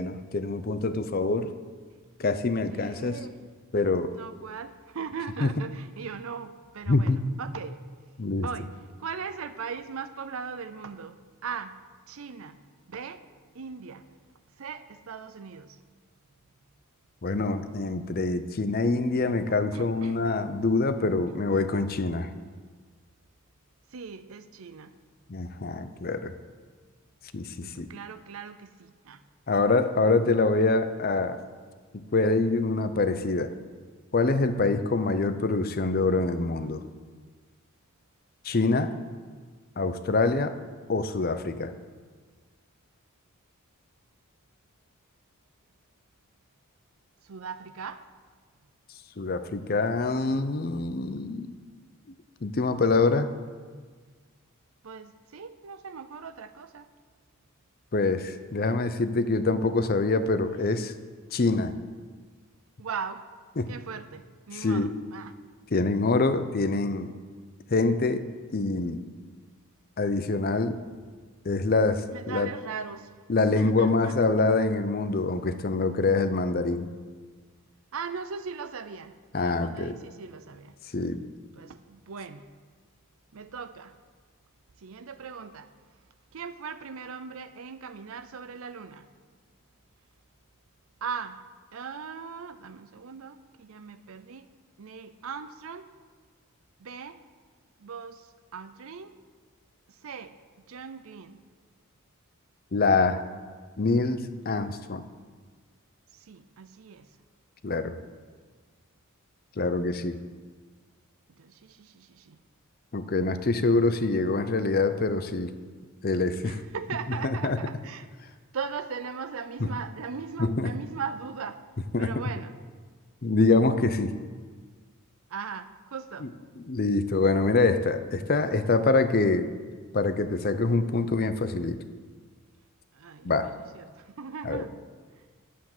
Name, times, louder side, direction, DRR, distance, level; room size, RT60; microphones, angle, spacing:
voice 1, 0.0-1.5 2.2-3.2 3.7-4.1 5.4-5.5 6.9-7.2 8.2-8.5 17.2-22.3 25.3-26.3 27.3-27.9 29.5-31.4 31.9-33.6 34.1-36.8 38.4-38.9 39.8-40.6 40.9-41.7 49.2-51.6 52.4-53.3 57.9-60.9 61.3-61.7 63.6-63.7 64.5-64.9 65.7-67.2 67.7-69.0 70.0-70.8 71.4-72.5 73.3-76.9 79.3-80.0 80.9-81.2 102.7-103.2 103.8-105.0 107.6-108.0 109.6-110.2 112.9-115.5 116.0-116.6 117.2-117.6 119.6-119.7 120.4-120.7 121.9-122.1 123.2-124.1 126.2-126.3 126.6-129.5 129.9-131.8 133.2-133.5 134.4-134.6, left 3 dB, 45° left, 11 dB, 0.6 m, -25 dB
voice 2, 2.7-3.3 4.1-7.8 8.4-8.7 9.0-11.8 12.1-12.6 12.9-13.2 13.5-14.0 14.6-15.8 19.7-20.3 21.5-21.8 23.9-24.9 27.6-29.2 47.2-48.0 54.8-56.9 62.8-63.3 63.7-65.4 72.1-73.2 73.6-74.2 77.9-80.8 81.6-82.5 83.3-83.9 84.8-85.7 86.3-89.1 91.0-91.4 91.7-94.5 94.8-95.9 96.8-97.2 97.8-99.1 99.9-100.3 100.7-101.4 106.1-107.1 111.3-112.4 116.4-118.1 118.5-121.6 122.0-122.5 125.3-126.3 132.9-134.8, right 6 dB, 70° right, 11 dB, 0.5 m, -39 dB
10.0 x 8.3 x 7.3 m, 1.5 s
head